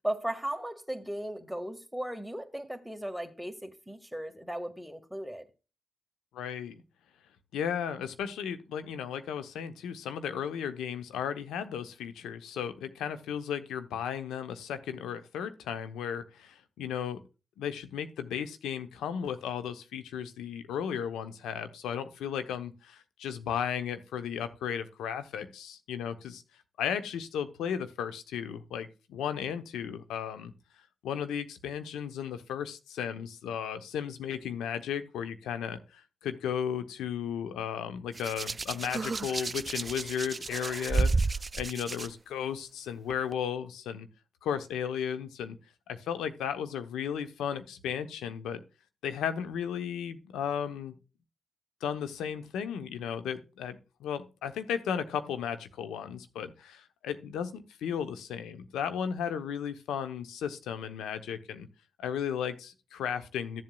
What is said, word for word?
But for how much the game goes for, you would think that these are like basic features that would be included. Right. Yeah, especially like, you know, like I was saying too, some of the earlier games already had those features. So it kind of feels like you're buying them a second or a third time where, you know, they should make the base game come with all those features the earlier ones have. So I don't feel like I'm just buying it for the upgrade of graphics, you know, because I actually still play the first two, like one and two. Um, one of the expansions in the first Sims, uh, Sims Making Magic, where you kind of could go to um, like a, a magical witch and wizard area, and you know there was ghosts and werewolves and of course aliens, and I felt like that was a really fun expansion, but they haven't really um, done the same thing. You know that I, well, I think they've done a couple magical ones, but it doesn't feel the same. That one had a really fun system in Magic, and I really liked crafting new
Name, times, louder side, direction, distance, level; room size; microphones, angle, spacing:
voice 1, 0.0-5.4, right 1 dB, ahead, 1.7 m, -36 dB
voice 2, 6.3-6.8 7.5-17.2 17.6-26.4 26.8-30.5 31.0-41.1 41.5-44.1 44.4-45.6 45.9-48.6 49.0-51.0 51.8-61.7 62.0-63.6, left 8 dB, 85° left, 0.9 m, -35 dB
Hands, 38.2-42.1 43.1-43.3, right 3 dB, 40° right, 0.4 m, -31 dB
13.5 x 7.6 x 2.3 m
supercardioid pair, 45°, 0 cm